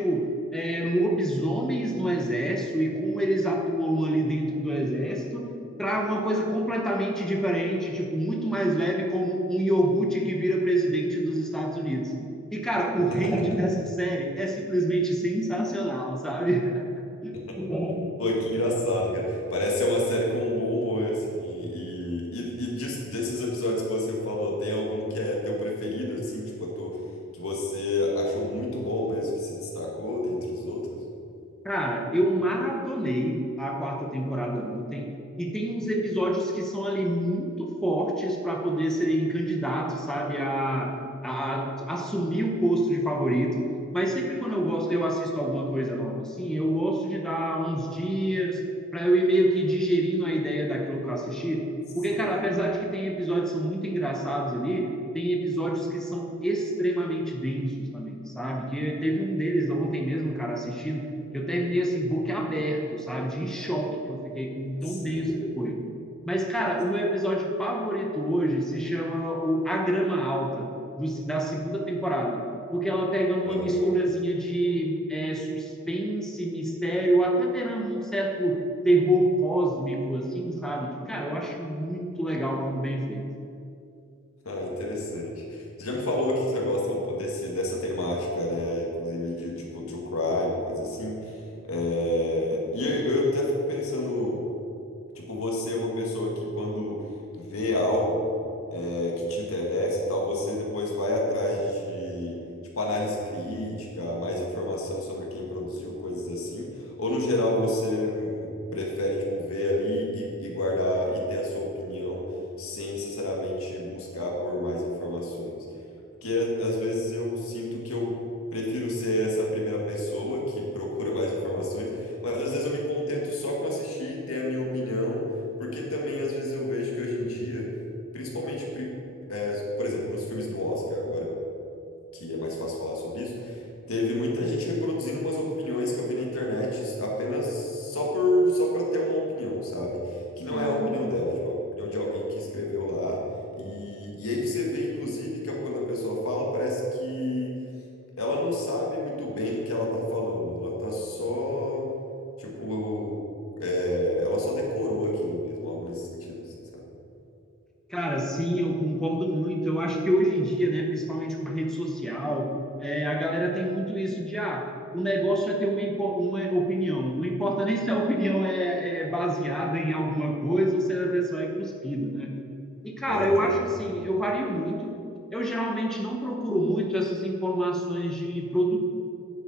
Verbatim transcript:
é, lobisomens no exército e como eles atuam ali dentro do exército, para uma coisa completamente diferente, tipo, muito mais leve, como um iogurte que vira presidente dos Estados Unidos. E, cara, o range dessa série é simplesmente sensacional, sabe? Pô, que engraçado, cara. Parece ser uma série com um bom humor, assim. E, e, e disso, desses episódios que você falou, tem algum que é teu preferido, assim, tipo, tu, que você achou muito bom mesmo, que se destacou dentre os outros? Cara, eu maratonei a quarta temporada ontem e tem uns episódios que são ali muito fortes para poder serem candidatos, sabe, a, a assumir o posto de favorito. Mas sempre quando eu gosto, eu assisto alguma coisa nova, assim, eu gosto de dar uns dias para eu ir meio que digerindo a ideia daquilo que eu assisti. Porque, cara, apesar de que tem episódios que são muito engraçados ali, tem episódios que são extremamente densos também, sabe? Que teve um deles ontem mesmo, cara, assistindo, eu terminei assim, boquiaberto, sabe? De choque, que eu fiquei tão denso que foi. Mas, cara, o meu episódio favorito hoje se chama o A Grama Alta, do, da segunda temporada. Porque ela pega uma misturazinha de é, suspense, mistério, até beirando um certo terror cósmico, assim, sabe? Que, cara, eu acho muito legal como bem feito. Ah, interessante. Você já me falou que você gosta um pouco desse, dessa temática, né? Inclusive de tipo true crime, coisa assim. É... E eu, eu até fico pensando, tipo, você é uma pessoa que quando vê algo é, que te interessa e tal, você depois vai atrás de, tipo, análise crítica, mais informação sobre quem produziu, coisas assim. Ou no geral você prefere, tipo, ver ali e, e guardar e ter a sua opinião sem necessariamente buscar por mais informações? Porque às vezes eu sinto que eu prefiro ser essa primeira pessoa que procura mais informações, mas às vezes eu me contento só com assistir e ter a minha opinião, porque também às vezes eu vejo que hoje em dia, principalmente, é, por exemplo, nos filmes do Oscar agora, que é mais fácil falar sobre isso, teve muita gente reproduzindo umas opiniões que eu vi na internet apenas só por só para ter uma opinião, sabe? Que não é a opinião dela, tipo, a opinião de alguém que escreveu lá. E, e aí você vê, inclusive, que quando a pessoa fala, parece que ela não sabe muito bem o que ela tá falando. Ela tá só, tipo, é, ela só decorou aquilo mesmo, algo nesse sentido, assim, sabe? Cara, sim, eu concordo muito. Eu acho que hoje em dia, né, principalmente com rede social, é, a galera tem muito isso de, ah, o negócio é ter uma, uma opinião. Não importa nem se a opinião é, é baseada em alguma coisa ou se a pessoa é cuspida, né? E, cara, eu acho assim, eu vario muito. Eu geralmente não procuro muito essas informações de produto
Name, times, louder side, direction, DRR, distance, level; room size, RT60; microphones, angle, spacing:
voice 1, 0.0-5.5 5.8-12.1 12.5-16.8 17.2-18.1 31.6-40.9 41.2-43.7 43.9-48.6 48.9-51.7 51.9-54.9 55.1-61.0 61.3-65.7 66.3-70.7 71.0-72.4 72.7-83.2 140.5-140.9 157.9-162.5 162.8-172.3 172.8-174.9 175.3-178.8, right 1 dB, 5° left, 0 dB, 0.8 m, -27 dB
voice 2, 18.2-27.0 27.3-31.0 52.1-52.3 64.9-65.4 73.4-73.7 84.5-91.4 91.7-94.4 95.1-97.0 97.3-98.3 98.7-102.4 102.8-112.2 112.6-115.6 116.2-118.1 118.5-125.3 125.6-127.7 128.1-128.9 129.3-131.3 132.1-133.6 133.9-143.2 143.6-147.6 148.2-151.9 152.4-153.2 153.6-156.8 173.1-173.5, left 1 dB, 75° left, -1 dB, 1.9 m, -29 dB
9.6 x 8.0 x 4.3 m, 2.5 s
head